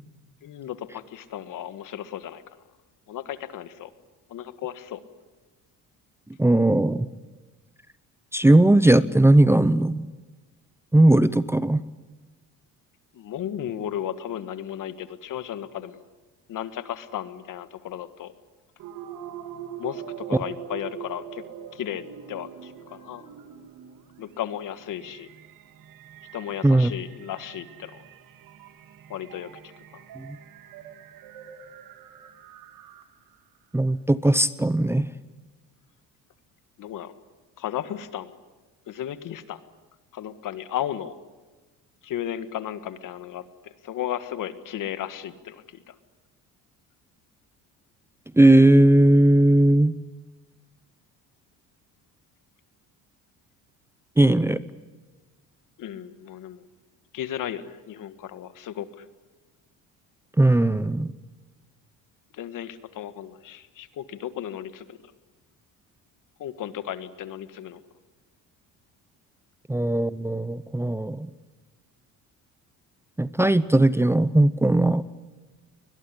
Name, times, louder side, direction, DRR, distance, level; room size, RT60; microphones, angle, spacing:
voice 1, 0.4-2.4 3.1-3.9 4.3-5.0 13.1-16.0 16.5-18.3 19.8-21.4 21.7-23.3 24.2-25.3 26.3-28.0 29.1-29.5 29.9-30.0 36.8-37.1 37.6-38.3 38.9-39.6 40.1-41.1 42.0-45.9 55.8-56.6 57.1-59.0 62.3-65.0 66.4-67.8, left 10 dB, 60° left, 12 dB, 1.7 m, -34 dB
voice 2, 6.4-7.1 8.3-10.0 10.9-11.8 26.6-26.9 30.2-30.4 33.7-35.1 48.4-50.0 54.2-54.6 60.4-61.1 69.7-71.3 73.2-75.1, right 1 dB, 5° right, 15 dB, 0.7 m, -18 dB
sound 1, 18.8-33.4, right 9 dB, 70° right, 2.4 m, -43 dB
21.5 x 21.0 x 9.9 m, 1.3 s
cardioid pair, 100°, 35 cm